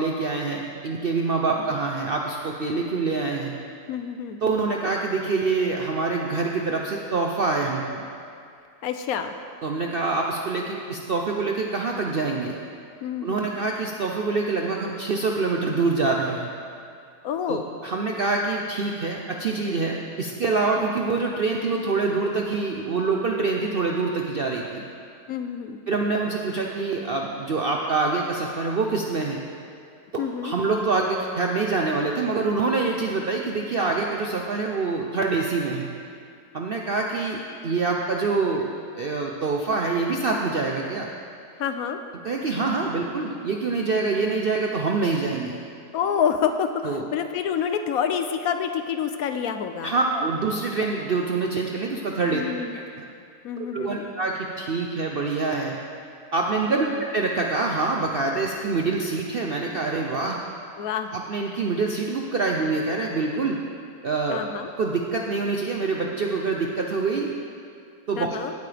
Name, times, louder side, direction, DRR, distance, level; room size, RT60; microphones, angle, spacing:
voice 1, 0.0-3.5 4.4-8.0 9.6-12.6 13.2-16.5 17.5-24.8 25.9-29.4 30.1-35.9 36.5-38.7 38.9-41.1 42.2-45.6 46.8-47.0 49.8-52.4 52.7-53.0 53.6-55.8 56.3-60.4 61.1-63.6 64.0-64.4 64.8-67.3 68.1-68.3, right 3 dB, 60° right, 0 dB, 0.6 m, -25 dB
voice 2, 3.9-4.4 8.8-9.3 13.0-13.5 17.2-17.7 20.8-20.9 25.3-25.8 30.2-30.5 41.6-42.0 45.9-49.9 52.3-52.8 53.4-54.1 56.7-56.9 60.8-61.1 64.3-64.7 68.2-68.5, left 8 dB, 70° left, 8 dB, 1.0 m, -28 dB
16.5 x 8.5 x 3.4 m, 2.4 s
omnidirectional pair, 1.7 m